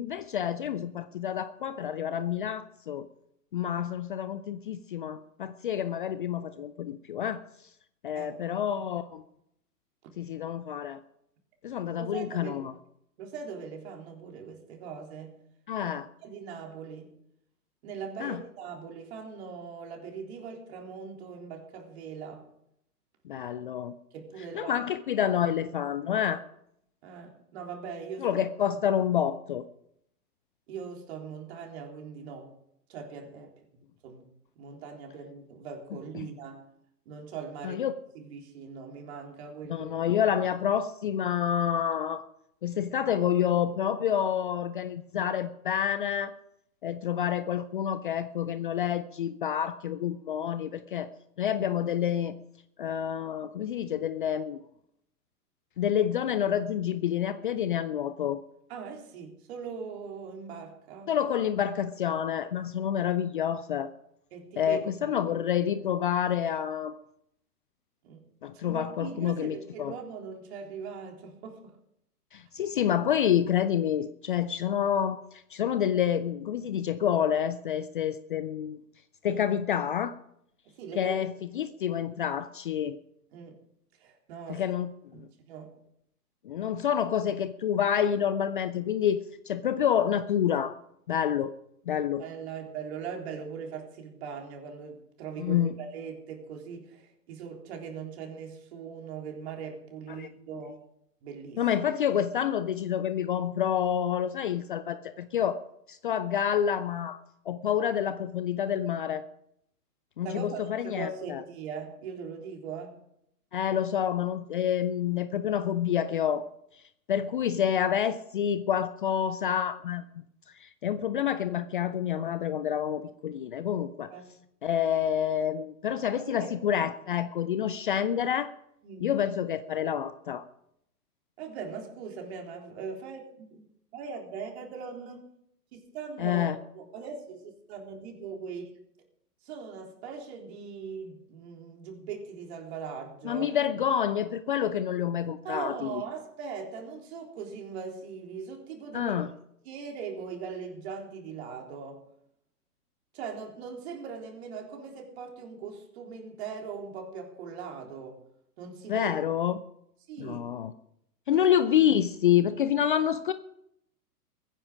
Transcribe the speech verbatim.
Invece, cioè, io mi sono partita da qua per arrivare a Milazzo, ma sono stata contentissima. Pazzie che magari prima facevo un po' di più, eh. Eh, però sì, sì, devo fare. Io sono andata Lo pure in sai dove, canoa. lo sai dove le fanno pure queste cose? Eh, Di Napoli. Nella Baia di ah, Napoli fanno l'aperitivo al tramonto in barca a vela, bello. che pure No, ma là. anche qui da noi le fanno, eh. Eh, no, vabbè, io Solo sto, che costano un botto. io sto in montagna, quindi no. Cioè, pian- eh, pi- insomma, montagna, pian- va- collina, non c'ho il No, mare io così vicino, mi manca No, quello. no, io la mia prossima, quest'estate voglio proprio organizzare bene e trovare qualcuno che, ecco, che noleggi barche, gommoni, perché noi abbiamo delle, eh, come si dice, delle, delle zone non raggiungibili né a piedi né a nuoto, Ah, eh sì, solo in barca. solo con l'imbarcazione, ma sono meravigliose. E ti Eh, fermi. quest'anno vorrei riprovare a, Mm. a Sono trovare qualcuno che meravigliose mi ci perché porti. l'uomo non c'è arrivato. Sì, sì, ma poi credimi, cioè, ci sono, ci sono delle, come si dice, gole, queste cavità, Sì, le che è gole. fighissimo entrarci, Mm. No, perché sì, non, immagino. non sono cose che tu vai normalmente, quindi c'è proprio natura, bello, bello. Eh, là è bello, là è bello pure farsi il bagno quando trovi quelle Mm. calette e così, di so- cioè che non c'è nessuno, che il mare è pulito, No, ma bellissimo. infatti io quest'anno ho deciso che mi compro, lo sai, il salvagente, perché io sto a galla, ma ho paura della profondità del mare. Non Sta ci cosa posso non fare si può niente. sentire, eh, io te lo dico, eh. Eh, lo so, ma non- ehm, è proprio una fobia che ho. Per cui se avessi qualcosa, ma è un problema che mi ha creato mia madre quando eravamo piccoline. Comunque, Eh, ehm, però se avessi la eh, sicurezza, ecco, di non scendere, io mm. penso che farei la matta. Vabbè, ma scusami, ma eh, fai, vai a Decathlon, ci stanno, Eh, adesso ci stanno tipo quei, sono una specie di mm, giubbetti di ma mi salvataggio. vergogno, è per quello che non li ho mai No, comprati. aspetta, non sono così invasivi, sono tipo delle Ah, lettiere con i galleggianti di lato. Cioè, non, non sembra nemmeno, è come se porti un costume intero un po' più accollato. Non si vede. vero? Sì, No. E non li ho visti, perché fino all'anno scorso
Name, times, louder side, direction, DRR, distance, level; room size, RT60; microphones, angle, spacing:
voice 1, 0.0-3.1 3.5-7.4 8.0-9.2 10.2-11.0 11.6-12.7 15.7-16.1 18.2-18.4 23.2-23.9 24.5-26.4 28.2-29.7 37.6-37.9 39.7-42.2 42.6-46.3 46.8-51.1 51.4-52.3 52.8-54.6 55.8-58.4 61.1-63.9 64.6-67.0 68.4-69.9 72.3-78.8 79.2-80.2 81.0-83.0 84.5-85.3 86.4-90.8 91.1-91.5 91.9-92.2 95.4-95.8 100.1-100.3 101.6-107.2 107.5-109.2 110.2-111.4 113.5-116.5 117.1-120.0 120.6-124.1 124.6-128.5 129.0-130.5 136.2-136.6 143.2-146.0 148.9-149.3 158.9-159.6 160.2-160.7 161.3-163.3, left 9 dB, 35° left, 13 dB, 0.6 m, -28 dB
voice 2, 8.1-8.6 10.0-10.2 12.0-12.6 13.2-15.4 15.8-15.9 16.2-17.1 17.8-22.4 24.1-24.8 27.0-28.4 30.7-32.5 32.9-33.5 34.0-34.3 34.6-36.7 37.1-37.8 38.1-39.9 58.7-61.1 64.3-65.1 68.0-68.2 68.6-71.7 79.2-79.4 80.6-81.2 83.3-83.6 84.0-84.6 85.1-85.7 92.2-100.8 101.2-101.6 110.2-113.0 124.1-124.4 126.2-126.5 128.8-129.1 131.4-133.7 133.9-135.2 135.7-138.7 139.4-143.5 145.4-149.3 149.6-152.0 153.1-158.2 158.6-159.1 160.1-160.4 161.3-161.5, right 6 dB, 40° right, 2 dB, 3.8 m, -40 dB
23.0 x 10.0 x 5.0 m, 0.75 s
figure-of-eight pair, 115°, 48 cm